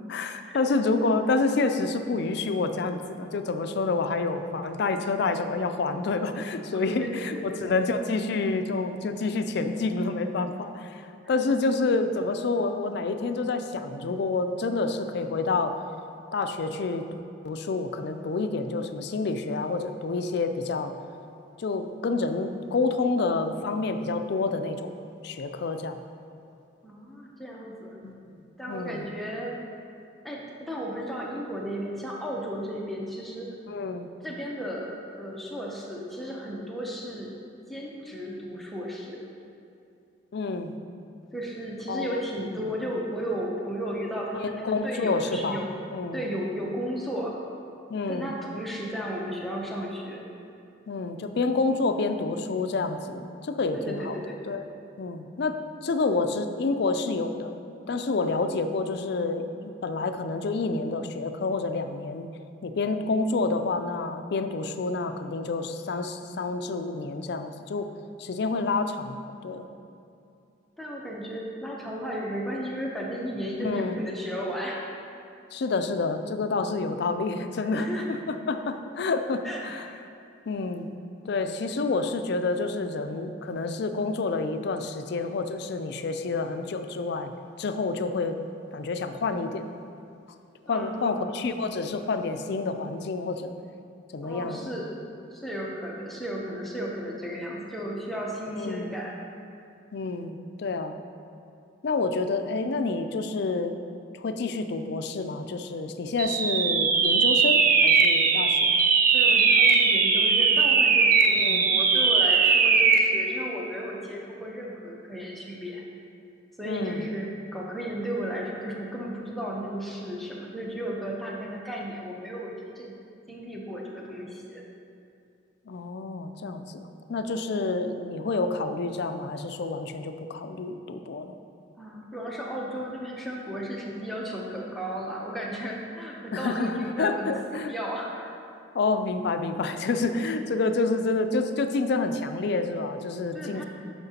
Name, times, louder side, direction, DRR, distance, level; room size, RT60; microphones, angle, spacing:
voice 1, 0.1-15.8 16.3-17.1 17.4-20.9 21.6-25.0 25.2-26.0 28.0-28.4 28.7-29.0 33.7-34.1 40.3-40.7 41.9-42.2 42.6-42.7 44.3-45.6 45.9-46.2 47.9-48.3 50.9-54.1 54.5-54.6 55.0-57.6 57.9-62.3 62.6-67.9 68.2-69.7 73.6-74.0 75.5-79.8 80.5-80.9 81.3-87.3 87.6-88.4 88.7-89.7 90.7-93.5 94.1-94.7 98.5-98.9 99.9-101.0 101.8-103.7 104.2-108.8 111.4-111.7 116.7-117.1 125.7-131.3 136.3-137.7 138.7-143.6, left 3 dB, 55° left, 8 dB, 0.4 m, -28 dB
voice 2, 6.7-7.9 11.2-11.3 26.8-28.0 28.6-29.6 30.2-33.5 34.2-37.3 37.7-39.2 41.3-45.8 46.1-47.4 48.1-50.3 53.7-54.4 70.8-74.8 77.6-78.1 79.4-79.6 90.7-91.3 94.2-94.9 95.3-99.2 109.1-115.8 116.6-123.0 123.3-124.6 131.8-138.3 143.3-143.6, equal, ahead, -4 dB, 0.7 m, -34 dB
sound 1, 106.2-113.1, right 5 dB, 45° right, 0.5 m, -20 dB
10.5 x 5.8 x 2.8 m, 2.5 s
head